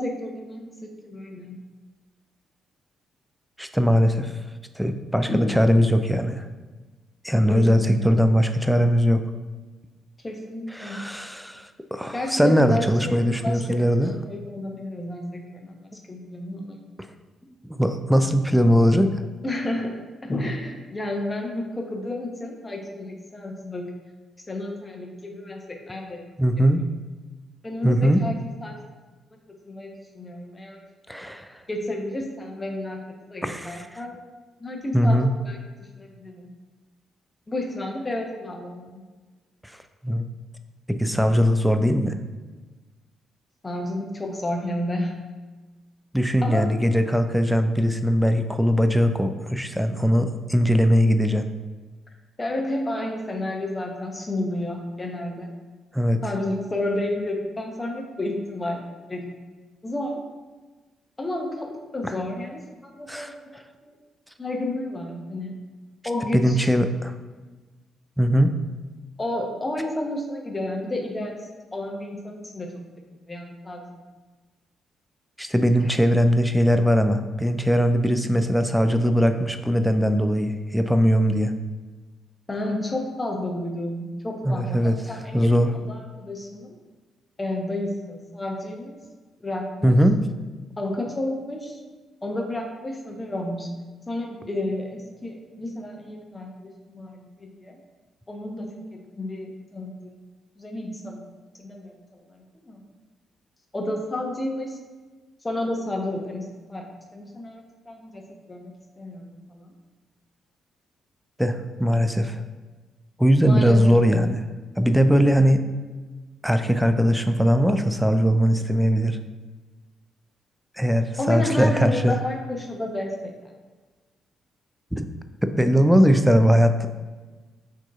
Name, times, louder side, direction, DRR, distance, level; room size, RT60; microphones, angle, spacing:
voice 1, 0.0-1.6 5.3-5.5 7.5-8.3 10.2-11.0 12.1-17.0 19.4-23.9 24.5-26.2 26.6-26.7 27.6-28.4 28.6-28.8 29.5-30.8 31.7-34.2 34.6-36.5 37.5-39.0 43.6-45.1 46.4-46.8 52.4-55.5 56.2-59.5 59.8-60.2 61.2-64.0 64.4-65.5 66.0-66.7 69.2-74.0 75.8-75.9 82.5-86.8 87.4-89.0 89.4-90.0 90.8-91.8 92.2-93.7 94.1-97.8 98.3-100.2 100.6-101.9 102.3-102.8 103.7-104.8 105.4-106.9 107.1-108.7 109.0-109.7 113.4-114.0 121.2-123.5, left 1 dB, 20° left, 2 dB, 0.7 m, -31 dB
voice 2, 3.6-4.3 4.8-6.5 7.2-9.2 10.7-14.1 17.6-19.1 26.4-26.8 27.8-28.2 31.1-31.5 33.4-33.8 34.9-35.3 39.6-39.8 40.0-40.3 40.9-42.2 46.1-51.5 55.9-56.2 62.0-62.1 63.1-63.3 66.3-67.1 68.2-68.5 75.4-81.5 84.4-85.0 85.3-85.7 89.8-90.2 111.4-112.4 113.2-114.4 114.8-115.6 116.4-119.2 120.8-122.2 124.9-125.1 125.4-126.9, equal, ahead, 8 dB, 0.3 m, -20 dB
5.9 x 2.8 x 2.4 m, 1.3 s
figure-of-eight pair, 40°, 0 cm